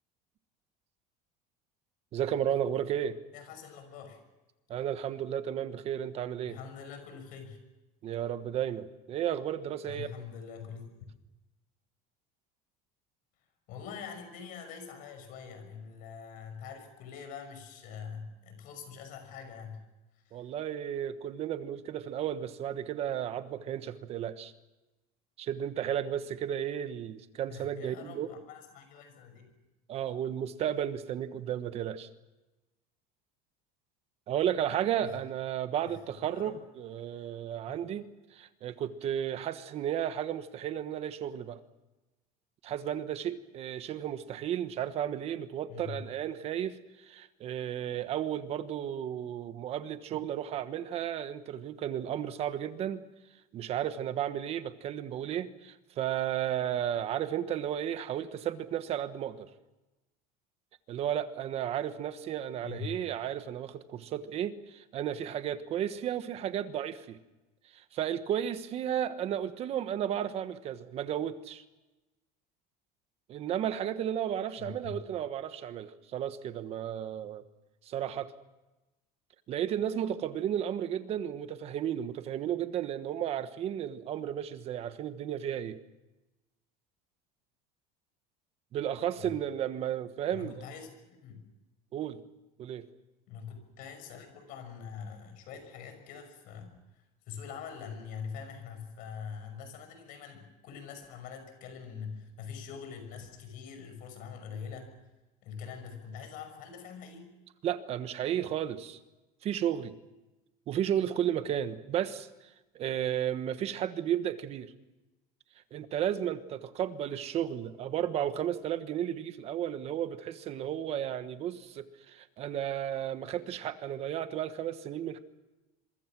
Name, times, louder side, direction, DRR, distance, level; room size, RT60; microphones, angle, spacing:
voice 1, 2.1-3.2 4.7-6.6 8.0-10.1 20.3-24.5 25.4-28.3 29.9-32.1 34.3-38.0 38.3-41.6 42.6-53.0 53.5-59.5 60.9-67.2 67.7-71.6 73.3-77.4 77.8-78.3 79.5-85.8 88.7-90.6 91.9-92.2 92.6-92.9 107.6-109.0 109.4-109.9 110.7-112.3 112.7-114.7 115.7-125.2, right 10 dB, 35° right, 11 dB, 1.3 m, -33 dB
voice 2, 3.3-4.2 6.4-7.6 9.8-10.8 13.7-19.8 20.1-20.5 27.5-29.6 35.0-35.2 35.9-36.6 37.0-37.3 37.7-37.8 45.7-46.1 62.6-63.0 74.6-75.0 89.2-89.3 90.3-91.5 93.3-104.9 105.4-107.4, left 6 dB, 50° left, 8 dB, 5.9 m, -44 dB
26.0 x 23.5 x 6.1 m, 1.1 s
cardioid pair, 165°, 18 cm